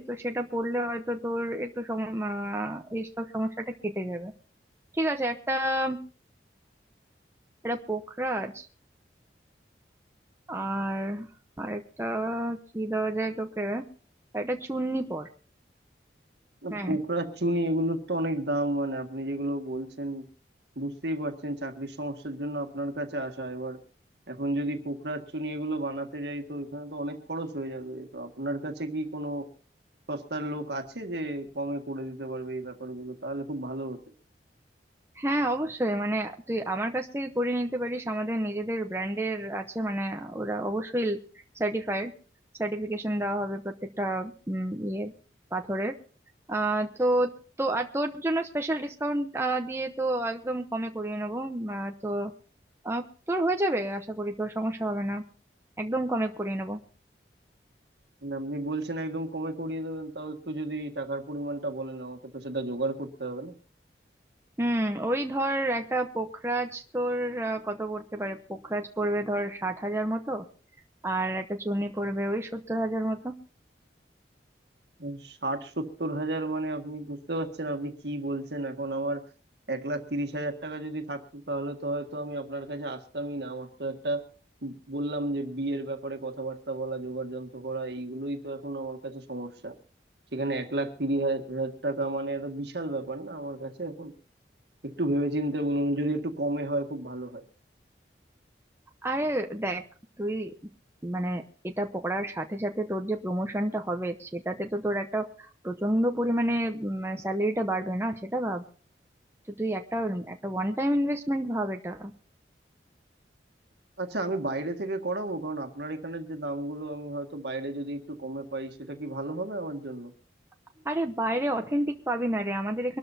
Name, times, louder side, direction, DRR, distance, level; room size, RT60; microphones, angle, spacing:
voice 1, 0.0-4.3 4.9-6.0 7.6-8.7 10.5-11.3 11.6-13.8 14.3-15.3 16.7-17.0 35.2-41.2 41.5-42.1 42.6-45.1 45.5-45.9 46.5-47.3 47.6-52.3 52.8-55.2 55.8-56.8 64.6-70.4 71.0-73.3 99.0-99.8 100.2-100.5 101.0-108.6 109.6-112.1 120.8-123.0, right 1 dB, 15° right, 4 dB, 0.8 m, -29 dB
voice 2, 16.6-20.3 20.8-23.8 24.3-29.5 30.1-34.0 58.2-63.5 75.0-79.3 79.7-84.2 84.6-89.8 90.3-94.1 94.8-97.5 114.0-120.1, right 1 dB, 70° right, 6 dB, 1.8 m, -32 dB
24.0 x 13.0 x 2.7 m, 0.39 s
head